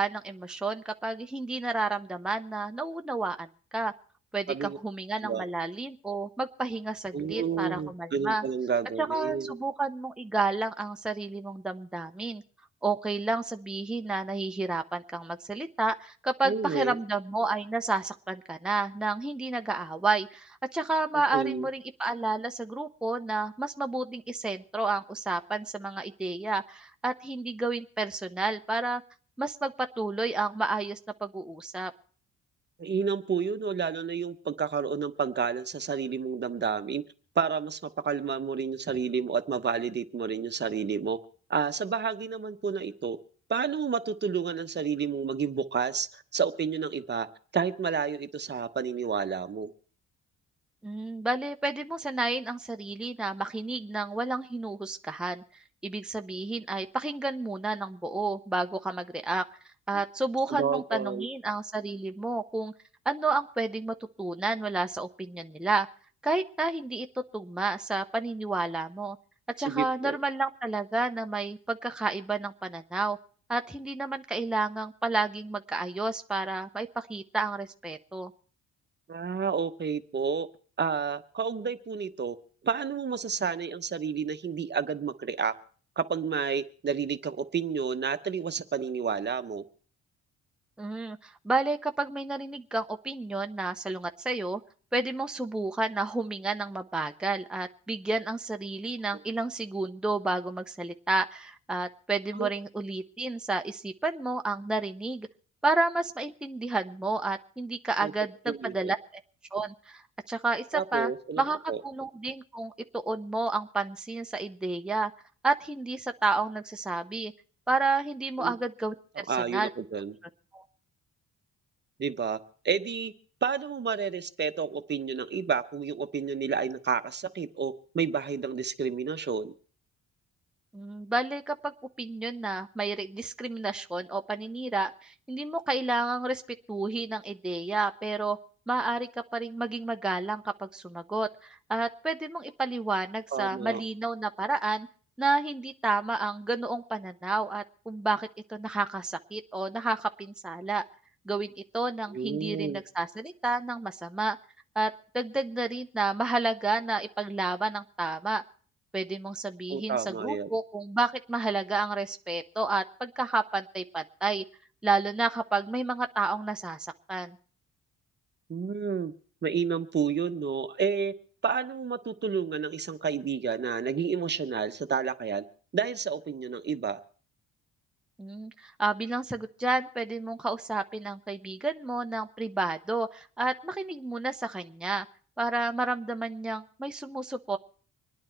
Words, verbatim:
ng emosyon kapag hindi nararamdaman na nauunawaan ka. Pwede Sabi kang mo huminga ng ba malalim o magpahinga saglit para hmm, gano'n kumalma. palang At saka gagawin. subukan mong igalang ang sarili mong damdamin. Okay lang sabihin na nahihirapan kang magsalita kapag Oo nga, pakiramdam mo ay nasasaktan ka na nang hindi nag-aaway. At saka maaari mo okey. ring ipaalala sa grupo na mas mabuting isentro ang usapan sa mga ideya at hindi gawin personal para mas magpatuloy ang maayos na pag-uusap. Mainam po yun 'no, lalo na yung pagkakaroon ng paggalang sa sarili mong damdamin para mas mapakalma mo rin yung sarili mo at ma-validate mo rin yung sarili mo. Ah, sa bahagi naman po na ito, paano mo matutulungan ang sarili mong maging bukas sa opinyon ng iba kahit malayo ito sa paniniwala mo? Hmm, bale puwede mong sanayin ang sarili na makinig ng walang hinuhusgahan. Ibig sabihin ay pakinggan muna ng buo bago ka mag-react at subukan mong Sabagay, tanungin ang sarili mo kung ano ang puwedeng matutunan mula sa opinyon nila, kahit na hindi ito tugma sa paniniwala mo. At sige saka po. normal lang talaga na may pagkakaiba ng pananaw at hindi naman kailangang palaging magkaayos para maipakita ang respeto. Ah, okey po. Ah, kaugnay po nito, paano mo masasanay ang sarili na hindi agad mag-react kapag may narinig kang opinyon na taliwas sa paniniwala mo? Hmm, bale kapag may narinig kang opinyon na salungat sa'yo, pwede mong subukan na huminga ng mabagal at bigyan ang sarili ng ilang segundo bago magsalita. At pwede mo ring ulitin sa isipan mo ang narinig para mas maintindihan mo at hindi ka agad Okey po nagpadala yun. sa emosyon. At saka isa pa, Tapos ano pa po? makakatulong din kung ituon mo ang pansin sa ideya at hindi sa taong nagsasabi para hindi mo Hmm, agad gawing sang-ayon personal. ako diyan. 'Di ba? Eh, di paano mo marerespeto ang opinyon ng iba kung yung opinyon nila ay nakakasakit o may bahid ng diskriminasyon? Hmm, bale kapag opinyon na may re diskriminasyon o paninira, hindi mo kailangang respetuhin ang ideya pero maaari ka pa ring maging magalang kapag sumagot at pwede mong ipaliwanag sa Tama. malinaw na paraan na hindi tama ang ganoong pananaw at kung bakit ito nakakasakit o nakakapinsala. Gawin ito ng hindi rin Hmm, nagsasalita ng masama at dagdag na rin na mahalaga na ipaglaban ang tama. Puwede mong oo, sabihin sa tama yan. grupo kung bakit mahalaga ang respeto at pagkakapantay-pantay, lalo na kapag may mga taong nasasaktan. Hmm, mainam po yun 'no. Eh, paano mo matutulungan ang isang kaibigan na naging emosyonal sa talakayan dahil sa opinyon ng iba? Hmm, ah, bilang sagot diyan, puwede mong kausapin ang kaibigan mo ng pribado at makinig muna sa kanya para maramdaman niyang may sumusuporta.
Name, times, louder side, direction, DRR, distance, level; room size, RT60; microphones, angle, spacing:
voice 1, 0.0-3.5 3.7-3.9 4.3-8.4 9.0-12.4 12.8-29.0 29.4-31.9 50.8-55.4 55.8-59.4 59.9-62.7 63.0-65.9 66.2-69.2 69.6-73.2 73.5-78.3 90.8-94.6 94.9-105.3 105.6-109.0 109.5-111.1 111.4-111.6 111.8-115.1 115.4-117.3 117.7-119.7 120.5-120.6 130.7-131.7 132.0-136.4 136.7-138.4 138.7-144.9 145.2-150.8 151.3-154.4 154.8-158.4 158.9-164.4 164.8-167.4 178.2-185.1 185.4-187.6, right 3 dB, 5° right, 5 dB, 0.7 m, -31 dB
voice 2, 7.1-9.6 16.4-16.9 21.3-21.7 32.8-37.0 37.3-41.2 41.5-43.2 43.5-47.3 47.5-49.7 60.5-61.3 69.6-70.2 79.1-80.5 80.8-82.4 82.6-85.5 86.0-89.6 102.3-102.5 108.0-108.1 108.5-108.9 110.7-111.4 111.7-111.8 118.4-118.5 119.1-120.1 122.0-122.4 122.6-123.1 123.4-129.5 143.3-143.8 152.1-152.8 159.7-160.5 168.5-169.1 169.4-171.1 171.4-175.4 175.7-177.0, right 6 dB, 35° right, 10 dB, 1.0 m, -30 dB
25.5 x 9.5 x 4.5 m, 0.43 s
cardioid pair, 90°, 30 cm